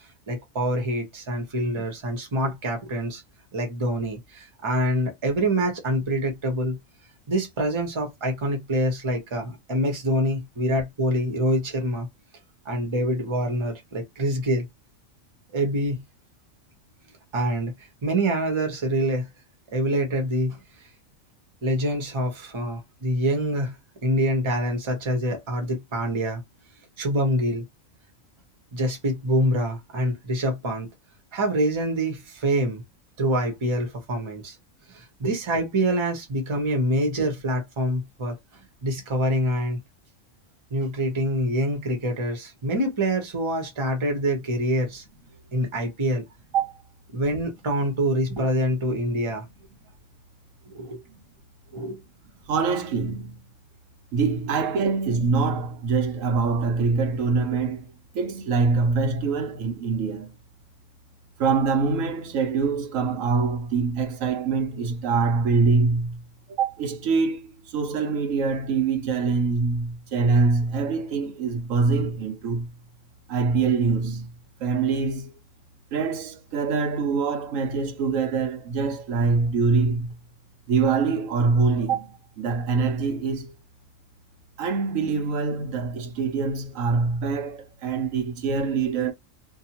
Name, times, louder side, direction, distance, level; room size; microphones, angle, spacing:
voice 1, 0.3-3.2 3.5-6.8 7.3-12.1 12.6-14.7 15.5-16.0 17.3-17.7 18.0-19.3 19.7-20.9 21.6-23.8 24.0-26.4 27.0-27.6 28.7-30.9 31.3-32.8 33.2-34.6 34.9-38.4 38.8-39.8 40.7-45.0 45.5-46.2 47.1-49.5 50.7-51.0 51.7-52.0 54.8-54.9, right 1 dB, 25° right, 0.8 m, -25 dB
voice 2, 52.5-53.4 54.1-60.3 61.4-66.2 66.6-72.7 73.3-74.3 74.6-75.3 75.9-80.1 80.7-83.5 84.6-89.1, right 4 dB, 75° right, 1.0 m, -24 dB
2.7 x 2.3 x 2.8 m
omnidirectional pair, 1.4 m